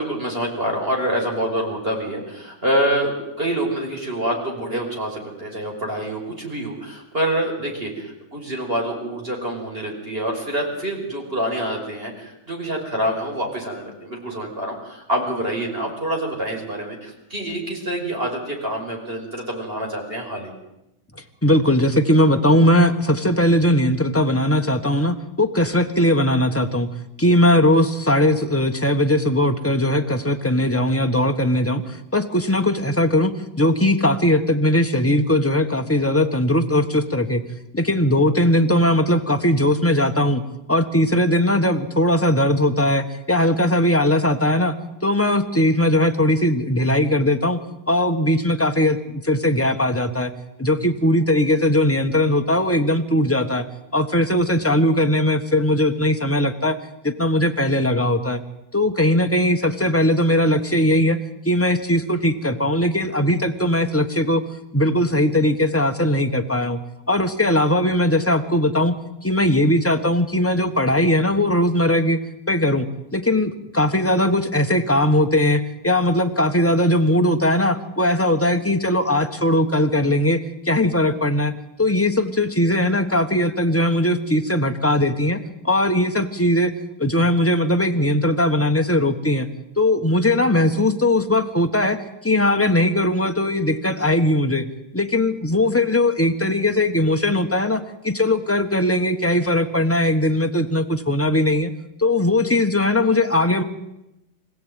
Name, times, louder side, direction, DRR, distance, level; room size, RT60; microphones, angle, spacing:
voice 1, 0.0-20.5, right 1 dB, 30° right, 0 dB, 5.8 m, -26 dB
voice 2, 21.4-26.9 27.2-37.4 37.7-40.4 40.7-44.7 45.0-47.6 47.9-50.3 50.6-53.6 53.9-56.8 57.0-58.4 58.7-61.2 61.4-64.4 64.7-66.8 67.1-68.9 69.2-72.2 72.5-72.9 73.1-80.4 80.6-81.5 81.8-85.4 85.6-86.7 87.0-89.5 89.8-94.6 94.9-101.7 102.0-103.6, left 1 dB, 10° left, 6 dB, 1.2 m, -19 dB
25.0 x 16.0 x 9.3 m, 0.89 s
omnidirectional pair, 2.1 m